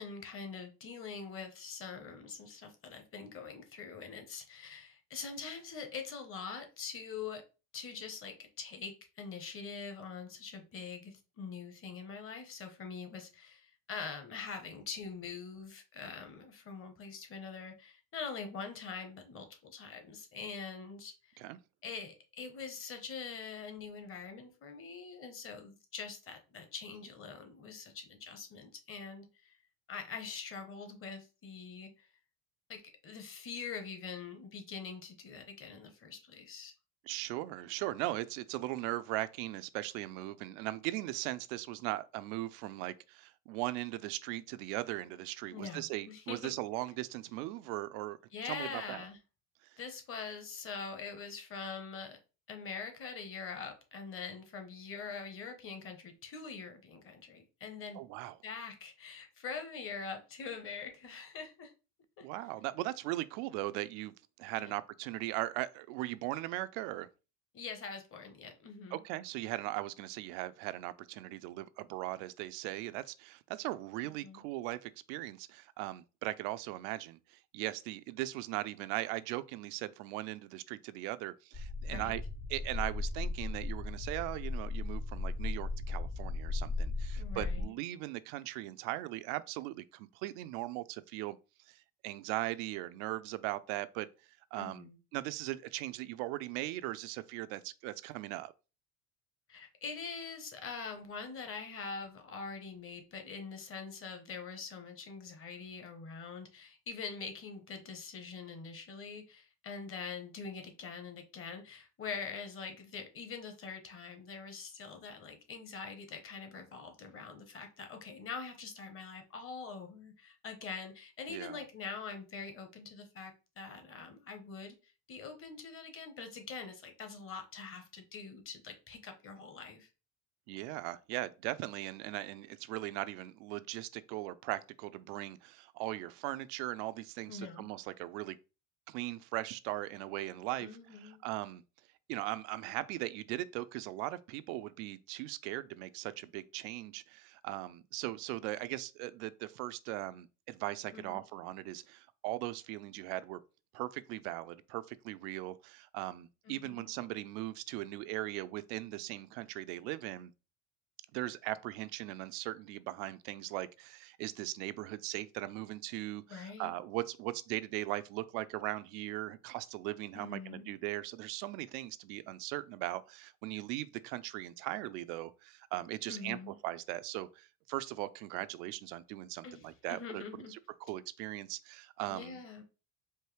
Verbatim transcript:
and kind of dealing with some some stuff that I've been going through, and it's sometimes it- it's a lot to to just like take initiative on such a big new thing in my life. So for me, it was um, having to move um, from one place to another, not only one time but multiple times, and Okay. it it was such a new environment for me, and so just that that change alone was such an adjustment, and I, I struggled with the like the fear of even beginning to do that again in the first place. Sure, sure. No, it's it's a little nerve-wracking, especially a move. And, and I'm getting the sense this was not a move from like one end of the street to the other end of the street. Was No. this a was this a long distance move, or or tell me about that? Yeah. This was so it was from uh, America to Europe, and then from Euro European country to a European country, and Oh then wow. back from Europe to America. Wow. That, well, that's really cool though that you've had an Yeah. opportunity. Are, are were you born in America, or Yes, I was born. Yeah. hmm okay, so you had an I was going to say you have had an opportunity to live abroad, as they say. That's that's a really hmm cool life experience. Um, but I could also imagine, yes, the this was not even. I, I jokingly said from one end of the street to the other, and I Right. a- and I was thinking that you were going to say, oh, you know, you moved from like New York to California or something. But Right. leaving the country entirely, absolutely, completely normal to feel anxiety or nerves about that. But um, hmm now, this is a, a change that you've already made, or is this a fear that's that's coming up? It is uh, one that I have already made, but in the sense of there was so much anxiety around even making the decision initially and then doing it again and again. Whereas, like, there, even the third time, there was still that like anxiety that kind of revolved around the fact that, okay, now I have to start my life all over again. And even Yeah. like now, I'm very open to the fact that um, I would be open to that again, but it's again, it's like that's a lot to have to do to like pick up your whole life. Yeah, yeah, definitely, and and I, and it's really not even logistical or practical to bring all your furniture and all these things. So it's No. almost like a really clean, fresh start in a way in life. Mhm. Um, you know, I'm I'm happy that you did it though, because a lot of people would be too scared to make such a big change. Um, so so the I guess uh, the the first um, advice I could Mhm. offer on it is all those feelings you had were perfectly valid, perfectly real. Um, even when Mhm. somebody moves to a new area within the same country they live in, there's apprehension and uncertainty behind things like, is this neighborhood safe that I'm moving to? Right. Uh, what's what's day-to-day life look like around here? Cost of living, how am I going to Mhm. do there? So there's so many things to be uncertain about. When you leave the country entirely though, um, it just Mhm. amplifies that. So first of all, congratulations on doing something like that. What a, what a super cool experience. um, Yeah.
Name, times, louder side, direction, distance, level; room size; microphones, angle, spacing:
voice 1, 0.0-7.4 7.7-21.1 21.8-29.6 29.9-32.1 32.7-36.7 45.5-46.5 48.3-49.2 49.8-52.2 52.5-58.0 58.4-61.7 62.2-62.3 64.5-64.7 67.5-69.0 74.0-74.4 81.9-82.1 87.2-87.8 94.6-95.0 99.5-124.8 125.1-129.9 137.3-137.7 140.6-141.2 150.9-151.2 156.4-156.9 166.3-166.7 170.1-170.7 176.1-176.5 179.4-180.5 182.1-182.6, left 5 dB, 35° left, 1.0 m, -44 dB
voice 2, 37.1-48.2 48.4-49.0 57.9-58.4 62.2-64.1 64.4-67.1 68.9-82.2 82.5-91.4 91.7-94.1 94.5-98.5 121.3-121.6 130.5-138.4 138.9-141.6 142.1-153.4 153.7-160.3 161.1-180.2 180.5-180.6 180.9-182.4, right 17 dB, 80° right, 0.5 m, -39 dB
sound 1, 81.5-87.6, left 3 dB, 20° left, 0.4 m, -36 dB
4.6 x 2.6 x 3.2 m
cardioid pair, 130°, 36 cm